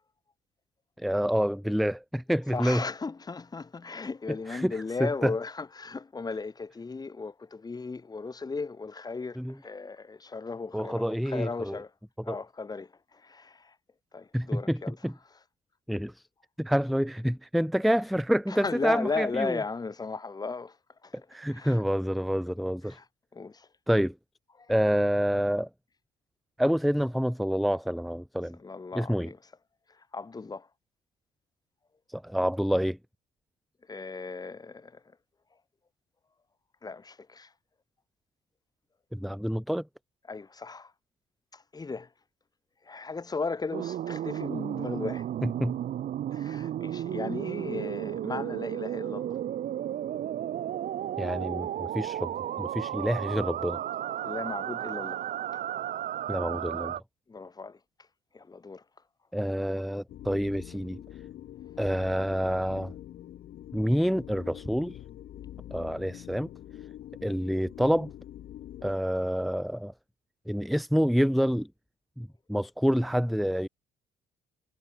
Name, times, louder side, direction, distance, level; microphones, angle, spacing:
voice 1, 1.0-2.8 4.5-4.7 5.0-5.3 9.4-9.5 10.7-11.8 12.3-12.4 14.3-15.1 15.9-16.2 16.6-19.6 21.3-23.0 23.9-24.1 24.7-25.7 26.6-28.6 28.9-29.3 32.1-33.0 39.1-39.9 45.4-45.8 51.2-52.3 52.6-53.8 56.3-56.9 59.3-61.0 61.8-62.9 63.7-65.0 65.7-66.5 67.2-68.1 68.8-69.9 70.5-71.7 72.2-73.7, equal, ahead, 0.8 m, -27 dB
voice 2, 2.5-11.9 12.2-13.8 14.1-15.0 18.5-20.8 21.0-21.8 22.9-23.1 23.3-23.7 24.6-24.7 28.6-29.4 29.9-30.7 33.8-35.2 36.8-37.5 40.3-40.9 41.5-42.1 42.8-45.3 46.3-49.4 54.2-55.4 57.3-57.8 58.3-58.8, left 4 dB, 25° left, 5.2 m, -36 dB
sound 1, 43.7-57.0, right 11 dB, 55° right, 1.6 m, -33 dB
sound 2, 60.1-69.0, left 12 dB, 60° left, 4.5 m, -45 dB
cardioid pair, 110°, 17 cm